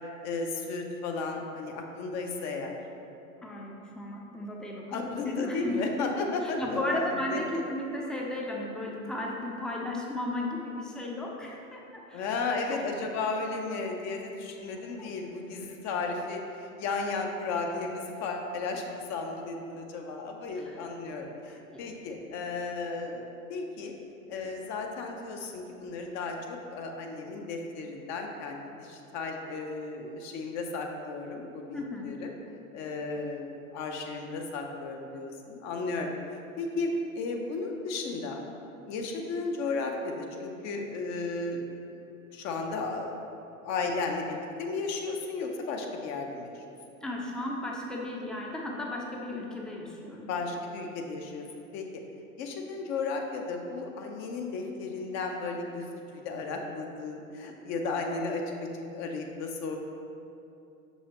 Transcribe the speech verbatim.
Eee, süt falan, hani, aklındaysa eğer. Ay, şu an aklımda değil, o kadar Aklında değil mi? Ya, bu arada bende kesinlikle şey değil, hani, böyle, tarifimi paylaşmama gibi bir şey yok. Ha, evet, acaba öyle mi diye de düşünmedim değil. Bu gizli tarifi, yan yan kurabiyemizi paylaşmasam mı dedin acaba? Ama yok, anlıyorum. Peki, eee, peki, eee, zaten diyorsun ki bunları daha çok, eee, annemin defterinden, kendi dijital, eee, şeyimde saklıyorum bu Hı hı. bilgileri, eee, arşivimde saklıyorum diyorsun. Anlıyorum. Peki, eee, bunun dışında yaşadığın coğrafyada çünkü, eee, şu anda, aaa, ailenle birlikte mi yaşıyorsun yoksa başka bir yerde mi yaşıyorsun? A, şu an başka bir yerde, hatta başka bir ülkede yaşıyorum. Başka bir ülkede yaşıyorsun. Peki, yaşadığın coğrafyada bu annenin defterinden, böyle, göz ucuyla arakladığın ya da anneni açıp açıp arayıp da sor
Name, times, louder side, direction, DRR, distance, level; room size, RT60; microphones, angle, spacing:
voice 1, 0.2-2.8 4.9-7.4 12.1-23.9 24.3-32.3 32.7-36.1 36.6-38.4 38.9-43.2 43.6-46.6 50.3-51.8 52.4-59.8, left 3 dB, 40° left, 2 dB, 0.8 m, -34 dB
voice 2, 3.4-5.8 6.1-12.3 12.7-12.8 15.0-15.1 20.6-20.8 21.5-21.8 31.7-32.2 47.0-50.3, left 1 dB, ahead, -2 dB, 0.6 m, -35 dB
6.4 x 5.6 x 3.0 m, 2.7 s
hypercardioid pair, 90°, 42 cm